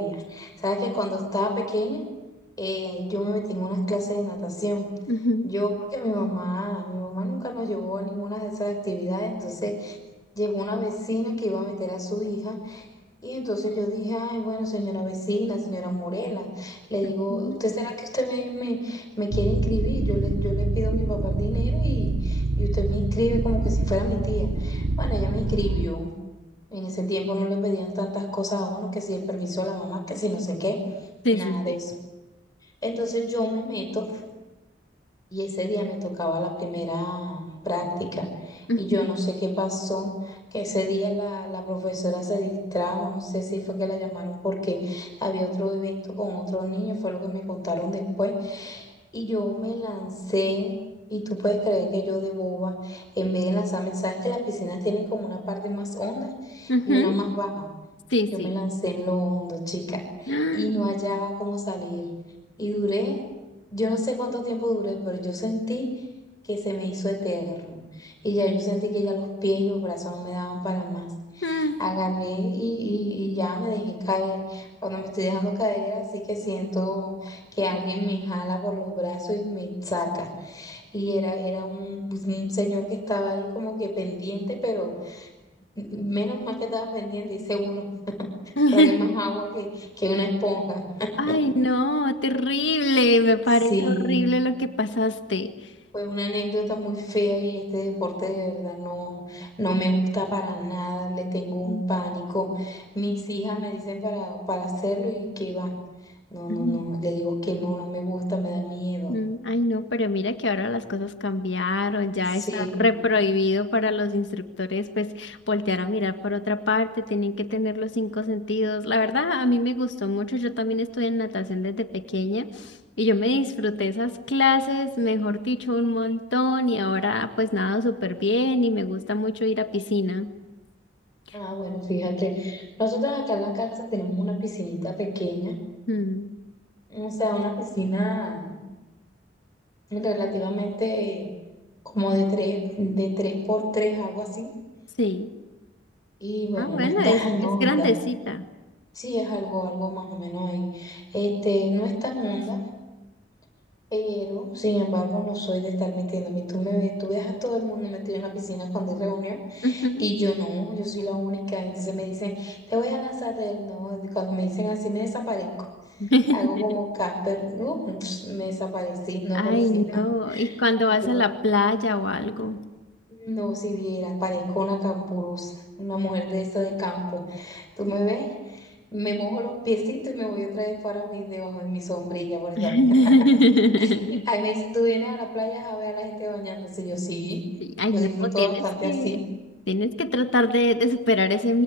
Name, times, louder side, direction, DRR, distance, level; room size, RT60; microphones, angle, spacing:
voice 1, 0.0-2.0 2.6-4.9 5.4-10.0 10.3-12.9 13.2-26.1 26.7-30.8 31.3-31.9 32.8-34.2 35.3-50.8 51.1-57.7 58.3-62.1 62.6-63.2 63.7-65.9 66.4-85.3 85.8-88.3 88.7-91.4 93.7-94.2 95.9-105.8 106.3-109.2 112.3-113.0 131.3-135.6 136.9-138.6 139.9-141.3 141.8-144.5 146.2-147.9 148.9-152.6 153.9-165.7 166.3-170.0 170.3-170.6 171.0-171.3 173.1-175.5 175.8-183.1 183.8-183.9 184.3-187.4 187.9-189.2, left 1 dB, 20° left, 4 dB, 5.8 m, -28 dB
voice 2, 5.1-5.5 17.3-17.6 31.2-31.8 38.7-39.1 56.7-57.2 58.1-58.5 60.3-60.8 71.4-71.8 88.6-89.0 91.2-95.5 101.7-101.8 106.5-106.8 109.1-121.9 122.1-122.7 123.0-130.3 135.9-136.3 145.0-145.3 146.6-148.4 159.6-160.1 166.0-166.8 169.3-172.7 182.6-184.3 187.8-189.2 189.7-191.6, left 1 dB, 70° left, 7 dB, 1.7 m, -23 dB
sound 1, 19.3-25.9, right 2 dB, 80° right, 0.9 m, -25 dB
26.5 x 25.0 x 8.6 m, 1.1 s
head